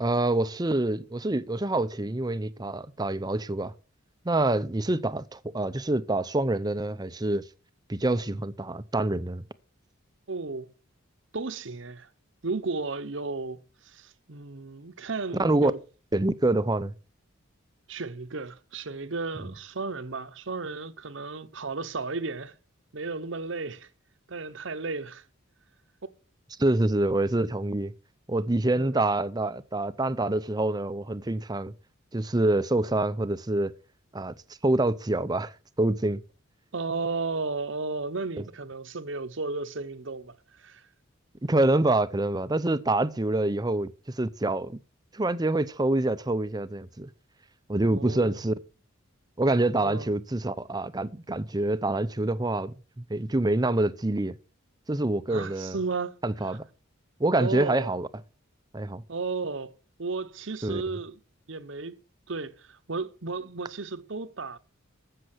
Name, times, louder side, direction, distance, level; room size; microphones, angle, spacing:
voice 1, 0.0-3.7 4.2-7.4 7.9-9.4 15.4-15.7 16.1-16.9 26.6-27.9 28.3-31.7 32.1-33.7 34.1-34.3 34.6-35.5 35.8-36.2 41.4-44.8 45.1-47.1 47.7-48.5 49.4-54.4 54.9-55.8 56.2-56.7 57.2-58.1 58.7-59.0 60.6-60.8, right 2 dB, 20° right, 0.6 m, -26 dB
voice 2, 10.3-10.7 11.3-12.1 12.4-15.8 17.9-22.5 22.9-23.9 24.3-25.2 28.7-29.0 36.7-40.8 47.8-48.4 49.8-50.1 55.3-56.2 57.4-57.9 59.1-59.7 60.0-61.2 61.5-62.0 62.3-64.6, right 3 dB, 60° right, 0.9 m, -34 dB
14.5 x 6.7 x 6.1 m
head